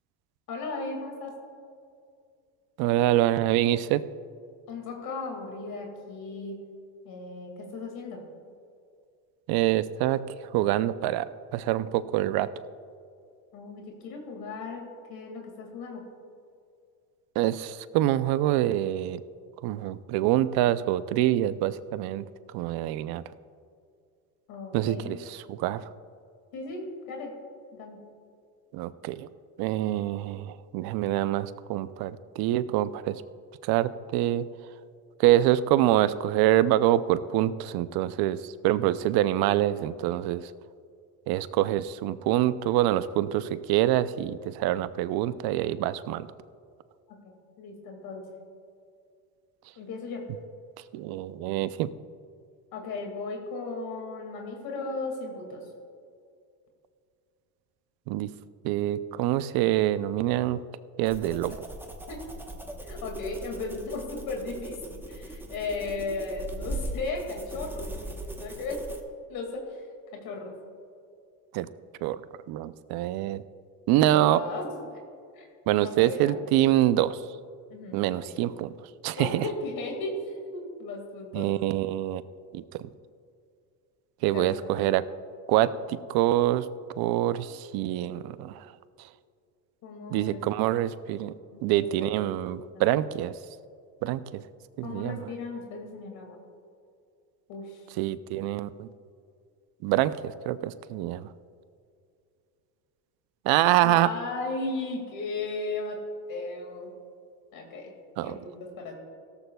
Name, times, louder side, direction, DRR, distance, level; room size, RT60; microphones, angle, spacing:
voice 1, 0.5-1.3 4.7-6.6 7.0-8.2 13.5-16.0 24.5-25.2 26.5-27.3 27.7-28.0 47.2-48.2 49.8-50.2 52.7-55.6 62.1-62.2 62.8-68.0 68.4-68.8 69.3-69.9 70.1-70.6 74.0-74.7 75.4-75.5 75.8-76.4 77.7-78.4 79.1-81.5 84.3-84.5 89.8-90.4 91.5-92.1 92.7-92.9 94.8-96.4 97.5-97.9 103.8-106.0 106.3-106.9 107.5-107.9 108.2-109.0, left 3 dB, 55° left, 1 dB, 2.3 m, -36 dB
voice 2, 2.8-4.0 9.5-11.3 11.5-12.5 17.4-19.2 19.6-22.2 22.5-23.2 24.7-25.9 28.7-29.3 29.6-33.2 33.6-34.4 35.2-40.5 41.3-46.3 50.9-51.9 58.1-58.3 58.6-60.6 61.0-61.6 71.5-71.7 72.0-72.2 72.5-73.4 73.9-74.4 75.7-77.2 77.9-78.7 79.0-79.5 81.3-82.2 82.5-82.9 84.2-85.0 85.5-86.6 87.0-88.7 90.1-91.3 91.6-93.4 94.0-94.4 94.8-95.2 98.0-98.9 99.8-101.3 103.4-104.1 108.2-108.4, right 13 dB, 60° right, 15 dB, 0.6 m, -25 dB
sound 1, 61.1-69.0, right 1 dB, 5° right, 1.0 m, -39 dB
17.0 x 14.0 x 2.3 m, 2.4 s
supercardioid pair, 120°, 41 cm